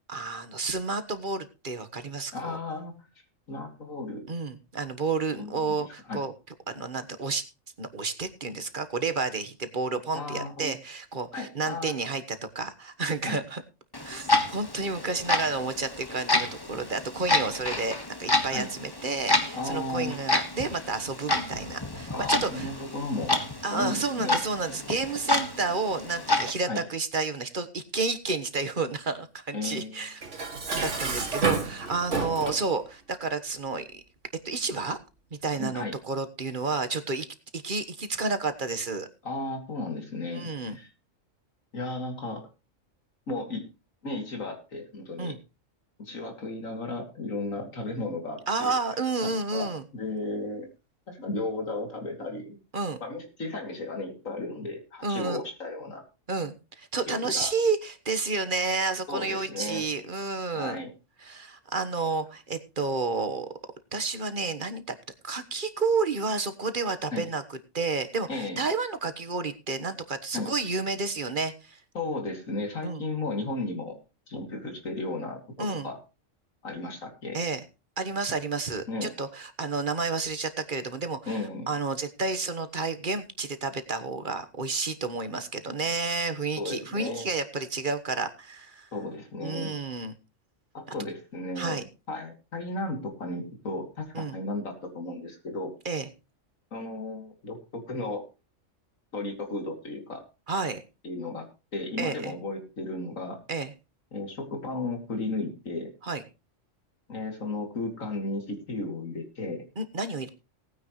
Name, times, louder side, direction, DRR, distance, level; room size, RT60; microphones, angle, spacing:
voice 1, 0.1-2.6 4.3-6.3 6.7-7.4 7.8-13.6 14.0-22.7 23.6-30.2 30.7-34.0 34.4-35.0 35.3-37.3 37.5-39.1 40.3-40.8 45.2-45.4 48.5-49.8 52.7-53.0 55.0-55.4 56.3-60.8 61.2-63.5 63.9-65.0 65.2-67.4 67.7-71.8 72.8-73.0 75.6-75.9 77.3-77.6 78.0-88.9 89.4-90.1 91.6-91.8 94.1-94.4 95.8-96.1 100.5-100.8 102.0-102.3 103.5-103.7 106.0-106.2 109.8-110.3, right 4 dB, 40° right, 10 dB, 1.4 m, -30 dB
voice 2, 2.3-2.9 3.5-4.3 5.3-5.8 6.1-6.2 10.1-10.7 11.3-11.9 13.2-13.4 18.5-18.7 19.5-20.1 22.1-23.3 23.7-24.4 26.6-26.8 29.5-30.1 35.6-35.9 39.2-40.9 41.7-42.5 43.3-43.7 44.0-45.4 46.0-48.7 49.2-50.7 51.1-52.6 53.0-56.0 57.0-57.5 59.1-59.8 60.5-60.9 67.1-67.2 68.3-68.6 70.3-70.5 71.9-74.0 74.3-76.0 76.6-77.4 78.9-79.1 81.3-81.7 86.6-87.3 88.9-89.7 90.7-91.8 92.1-95.7 96.7-98.2 99.1-100.2 101.0-103.4 104.1-105.9 107.1-109.6, left 2 dB, 90° left, 4 dB, 3.1 m, -34 dB
Clock, 13.9-26.5, left 2 dB, 20° left, 1.5 m, -29 dB
Dishes pots and pans, 30.2-32.7, right 4 dB, 65° right, 2.6 m, -30 dB
18.5 x 9.6 x 3.1 m, 0.30 s
omnidirectional pair, 1.4 m